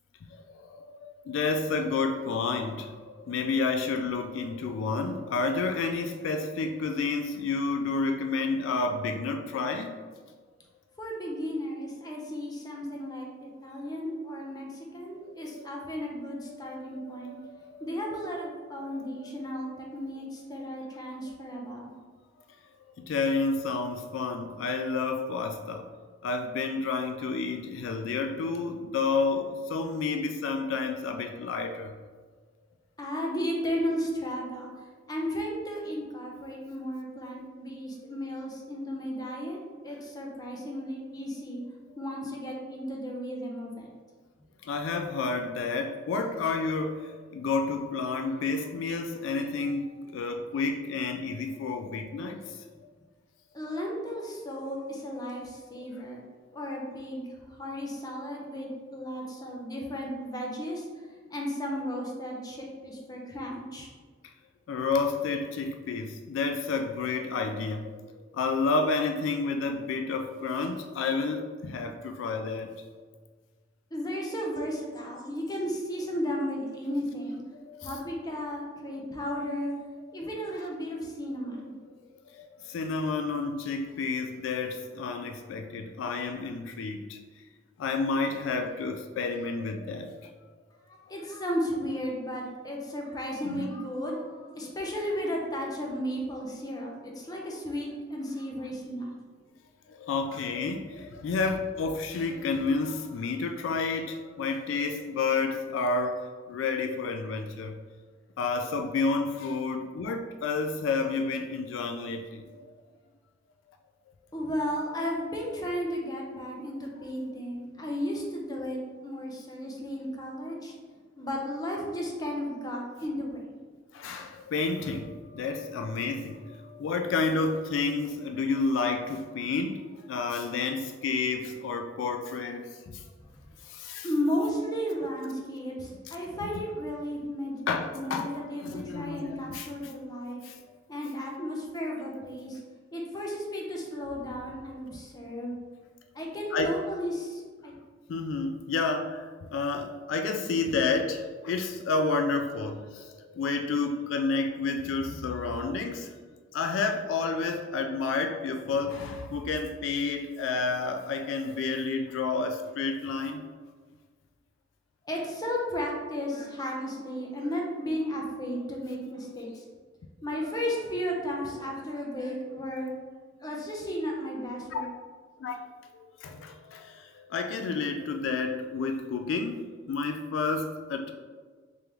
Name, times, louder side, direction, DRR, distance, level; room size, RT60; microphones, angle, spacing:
voice 1, 0.3-10.0 15.5-15.7 16.5-17.9 18.8-18.9 22.8-25.9 26.2-31.9 38.2-38.3 44.6-52.9 55.7-55.8 64.7-72.7 77.5-78.0 80.1-80.2 82.3-87.2 87.8-90.3 93.4-93.7 99.9-107.8 108.4-112.7 117.0-117.1 123.9-133.0 133.6-134.1 136.1-136.2 136.4-136.5 137.6-140.1 140.4-140.6 146.5-146.7 148.1-156.2 156.5-163.5 169.3-169.4 174.7-174.8 175.4-175.6 175.9-181.1, left 4 dB, 80° left, 5 dB, 0.3 m, -30 dB
voice 2, 11.0-17.4 17.8-21.9 33.0-34.7 35.1-39.6 39.8-41.6 42.0-43.9 53.5-56.2 56.5-60.9 61.3-63.9 73.9-77.4 77.8-79.7 80.1-81.7 90.9-99.1 114.3-120.7 121.2-123.5 133.2-133.3 134.0-137.6 137.9-140.4 140.9-142.6 142.9-145.6 146.1-147.7 165.0-169.6 170.2-172.9 173.4-174.9, equal, 20° left, -1 dB, 0.6 m, -34 dB
3.5 x 3.0 x 3.3 m, 1.5 s
head